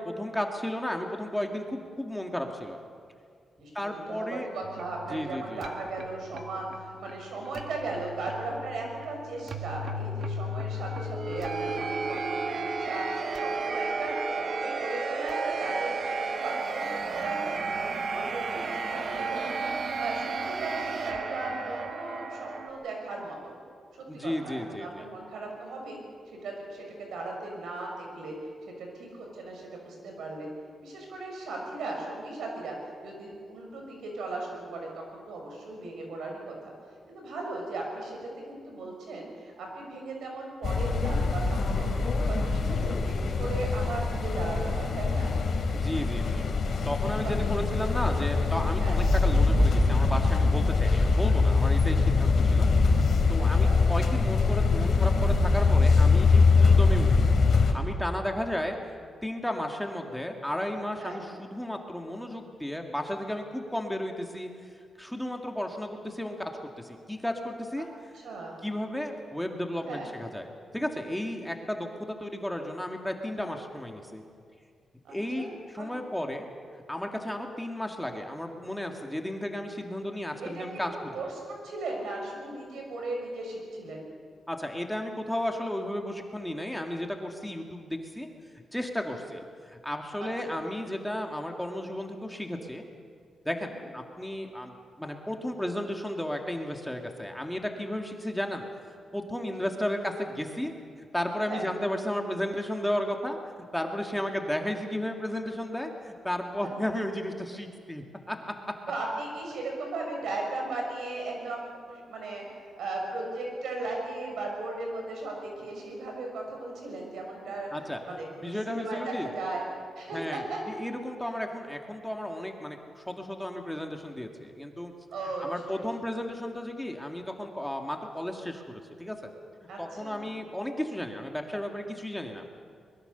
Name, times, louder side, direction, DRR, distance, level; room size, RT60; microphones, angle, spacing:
voice 1, 0.0-2.8 3.7-4.5 5.1-5.6 24.1-25.1 45.7-52.7 53.3-57.2 57.6-64.5 65.0-66.4 66.8-67.9 68.6-70.5 70.7-74.2 75.1-76.5 76.9-81.3 84.5-88.3 88.7-92.8 93.5-98.7 99.1-100.7 101.1-103.4 103.7-108.4 117.7-119.3 120.1-124.9 125.4-129.3 129.8-132.4, left 1 dB, 5° left, 2 dB, 2.1 m, -34 dB
voice 2, 3.6-17.8 18.1-23.6 23.9-26.0 26.4-28.3 28.7-30.5 30.8-32.7 33.0-36.7 37.1-45.3 47.1-47.4 48.8-49.0 50.9-51.0 53.3-53.8 61.0-61.2 67.8-67.9 68.1-68.6 69.9-70.1 75.0-75.9 80.4-84.0 89.1-89.2 90.2-90.3 93.7-93.8 101.5-101.6 106.6-106.7 108.9-119.7 119.9-120.6 125.1-125.9 129.7-130.3, right 2 dB, 90° right, 1 dB, 6.5 m, -37 dB
sound 1, 4.6-22.7, right 3 dB, 55° right, 1.9 m, -33 dB
sound 2, 40.6-57.7, left 4 dB, 60° left, 2.8 m, -23 dB
23.5 x 22.0 x 6.9 m, 2.1 s
wide cardioid pair, 120°, 0 cm